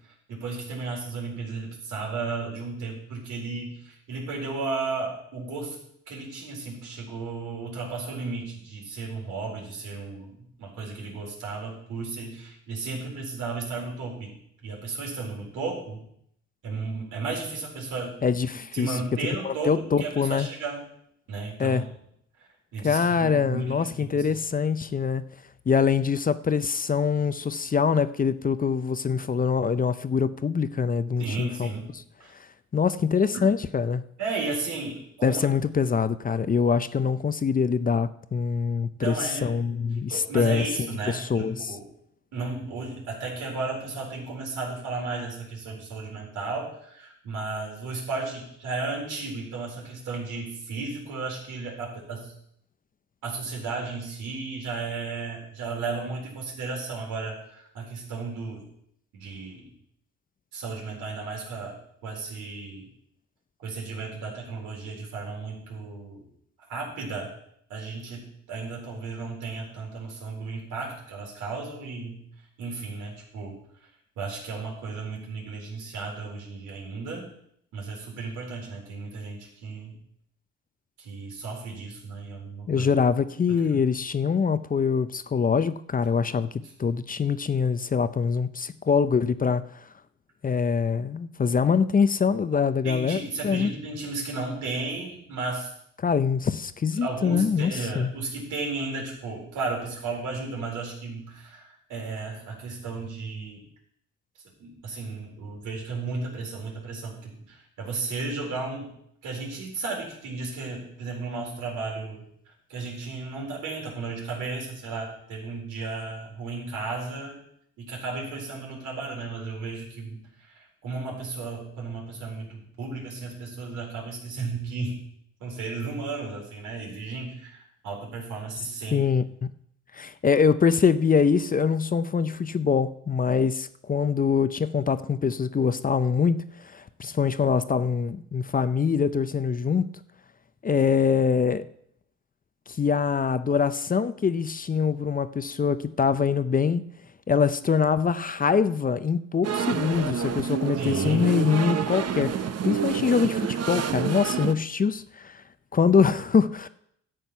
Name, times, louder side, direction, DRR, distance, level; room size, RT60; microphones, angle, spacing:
voice 1, 0.3-5.8 6.1-14.3 14.6-16.1 16.6-18.2 18.7-20.8 21.3-21.9 22.7-24.3 31.2-31.8 32.2-32.3 34.2-35.4 39.0-39.6 40.1-41.9 42.3-52.3 53.2-58.7 59.1-59.7 60.5-61.8 62.0-62.9 63.6-66.2 66.7-67.3 67.7-72.2 72.6-73.6 74.2-77.3 77.7-80.0 81.0-82.9 83.5-83.9 92.8-95.7 97.0-103.6 104.6-108.9 109.2-112.3 112.7-117.4 117.8-125.0 125.4-129.0 150.8-151.3, right 3 dB, 90° right, -1 dB, 4.1 m, -34 dB
voice 2, 18.2-19.0 19.4-20.5 21.6-21.8 22.8-25.2 25.7-31.7 32.7-34.0 35.2-39.1 39.4-40.7 41.1-41.7 82.7-86.5 86.8-89.6 90.4-93.7 96.0-98.1 128.9-129.2 129.9-139.9 140.6-141.7 142.8-146.8 147.3-152.3 152.6-155.4 155.7-156.7, left 6 dB, 30° left, 13 dB, 0.5 m, -24 dB
sound 1, 149.4-154.5, right 8 dB, 55° right, 0.9 m, -28 dB
12.0 x 7.8 x 5.7 m, 0.70 s
cardioid pair, 90°, 30 cm